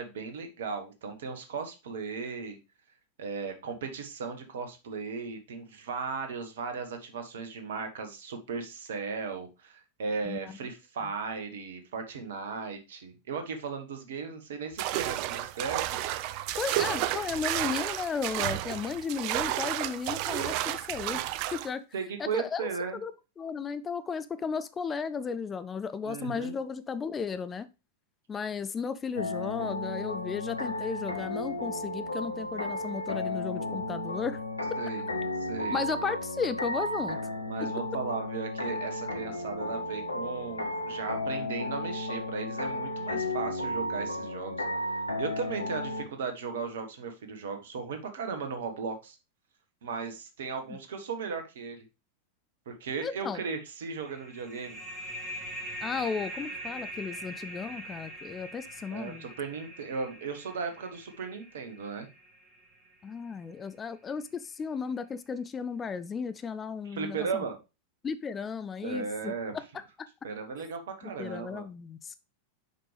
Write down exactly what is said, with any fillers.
é bem legal. Então tem os cosplay, é, competição de cosplay, tem vários, várias ativações de marcas Supercell, é, Free Fire, Fortnite. Eu aqui falando dos games, não sei nem se tem essa. Pois é, pô, é uma menina, Lula. Tem mãe de menino, pai de menino, conhece isso aí. Tem que conhecer, eu, eu, né? Né? Então eu conheço porque meus colegas eles jogam. Eu gosto uhum. mais de jogo de tabuleiro, né? Mas meu filho joga, eu vejo, já tentei jogar, não consegui, porque eu não tenho coordenação motora ali no jogo de computador. Sei, sei. Mas eu participo, eu vou junto. Mas vou falar, viu, que essa criançada ela vem com já aprendendo a mexer. Pra eles é muito mais fácil jogar esses jogos. Eu também tenho a dificuldade de jogar os jogos que meu filho joga. Sou ruim pra caramba no Roblox. Mas tem alguns que eu sou melhor que ele. Porque então, eu cresci jogando videogame. Ah, o, como que fala aqueles antigão, cara? Eu até esqueci o nome. É, Super Nintendo. Eu, eu sou da época do Super Nintendo, né? Ah, eu, eu esqueci o nome daqueles que a gente ia num barzinho e tinha lá um... Fliperama? Negócio... Fliperama, isso. É, fliperama é legal pra caramba. Fliperama era isso.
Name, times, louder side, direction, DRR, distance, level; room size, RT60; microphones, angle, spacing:
voice 1, 0.0-2.6 3.2-16.0 21.9-23.0 26.0-26.6 34.8-35.0 35.4-35.8 37.5-44.5 45.2-49.2 49.8-51.8 52.6-54.8 58.9-62.1 66.9-67.6 68.8-69.5 70.2-71.7, right 5 dB, 60° right, 7 dB, 1.4 m, -36 dB
sound 1, 14.8-21.7, right 14 dB, 45° right, 0.5 m, -31 dB
voice 2, 16.6-21.2 21.5-21.8 22.2-23.1 23.4-27.7 28.3-34.4 35.7-37.2 53.0-53.4 55.8-59.3 63.0-67.4 68.0-69.3 71.2-72.1, left 6 dB, 20° left, 12 dB, 0.5 m, -34 dB
sound 2, 29.2-46.1, left 1 dB, 80° left, 0.8 m, -34 dB
sound 3, 54.0-63.3, right 1 dB, 25° right, 3.2 m, -42 dB
6.5 x 5.3 x 3.3 m, 0.27 s
figure-of-eight pair, 90°, 0 cm